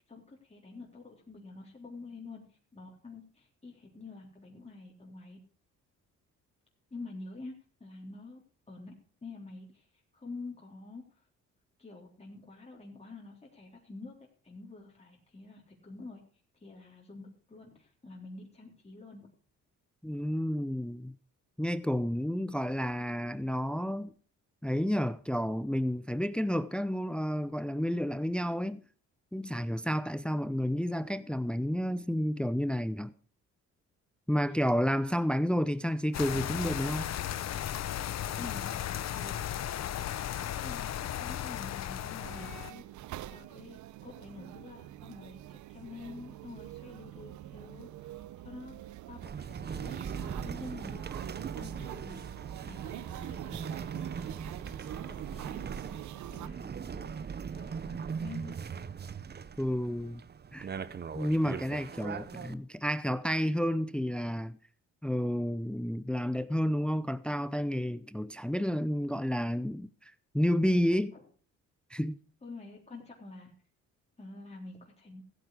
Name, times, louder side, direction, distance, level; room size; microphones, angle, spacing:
voice 1, 0.0-2.5 2.7-5.4 6.9-7.5 7.8-8.4 8.7-8.9 9.2-9.9 10.1-11.0 11.8-14.1 14.4-16.2 16.6-19.3 34.5-34.6 38.4-38.8 39.1-39.4 40.6-42.8 43.3-51.3 51.5-52.3 52.6-54.3 54.8-56.0 56.3-58.5 71.1-71.2 72.4-73.5 74.2-75.2, left 3 dB, 20° left, 3.6 m, -48 dB
voice 2, 20.0-21.2 21.6-24.1 24.6-28.8 29.3-33.1 34.3-37.1 59.6-60.2 60.5-60.7 61.1-64.6 65.0-71.2 71.9-72.2, equal, 5° left, 0.5 m, -30 dB
sound 1, 36.1-42.7, left 11 dB, 60° left, 0.9 m, -35 dB
metro-ride, 42.2-56.5, right 13 dB, 75° right, 0.7 m, -45 dB
sound 2, 49.2-62.5, right 6 dB, 35° right, 0.8 m, -40 dB
15.0 x 8.5 x 4.9 m
cardioid pair, 90°, 30 cm